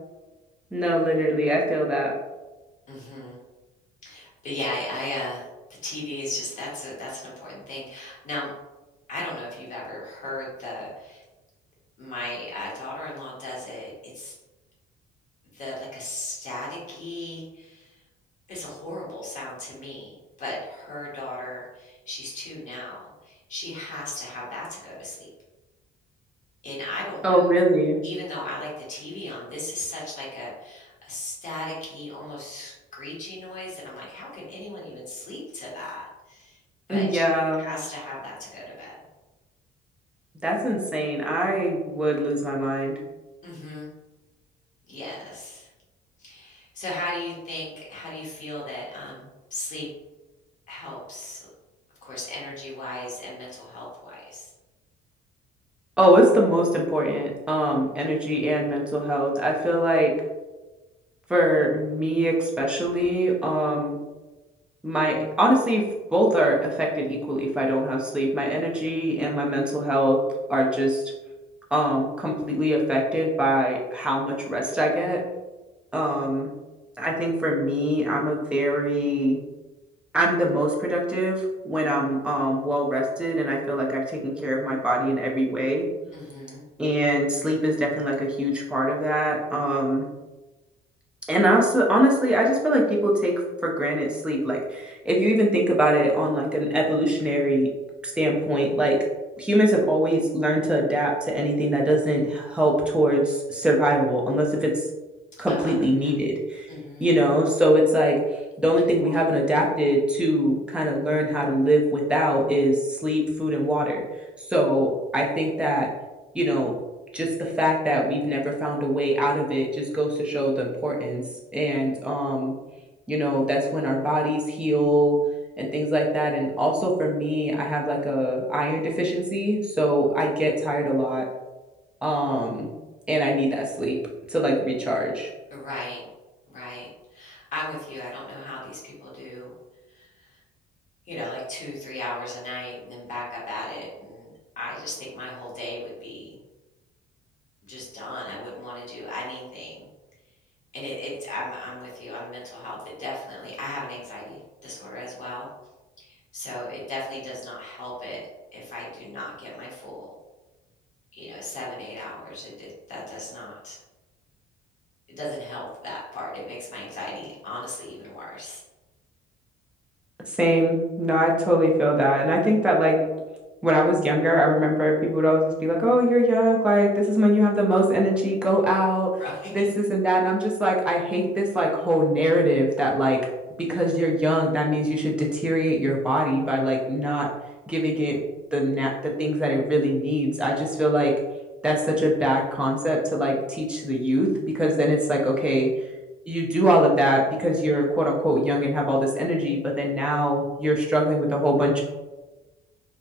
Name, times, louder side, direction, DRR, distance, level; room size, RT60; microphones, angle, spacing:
voice 1, 0.7-2.1 27.2-28.0 36.9-37.6 40.4-42.9 56.0-60.1 61.3-64.0 64.8-70.2 70.5-71.0 71.7-75.2 75.9-76.5 77.0-79.4 80.1-85.9 86.8-90.0 91.3-97.7 98.0-99.0 99.4-104.9 105.4-106.7 107.0-114.0 114.5-115.9 116.3-116.7 117.1-121.2 121.5-122.5 123.1-125.2 125.6-131.3 132.0-132.7 133.1-134.0 134.3-135.3 170.3-173.0 173.6-179.1 179.5-183.2 183.6-187.3 187.7-188.2 188.5-191.1 191.6-195.7 196.3-201.8, equal, 5° right, -3 dB, 0.6 m, -23 dB
voice 2, 2.9-3.4 4.0-5.5 5.8-8.5 9.1-11.2 12.0-14.3 15.5-18.0 18.5-25.3 26.6-27.6 28.0-36.6 36.9-38.9 43.4-43.9 44.9-45.7 46.2-49.9 50.7-51.5 52.0-54.5 86.1-86.6 105.5-105.7 106.0-106.1 106.7-107.1 109.0-109.2 135.5-136.0 136.5-139.5 139.9-140.4 141.1-146.4 147.7-149.9 150.7-155.5 156.0-158.2 158.5-160.1 161.1-163.8 165.1-168.6 179.2-179.6 195.5-195.6, left 1 dB, 50° left, -5 dB, 0.8 m, -36 dB
2.7 x 2.1 x 2.4 m, 1.1 s
cardioid pair, 110°, 17 cm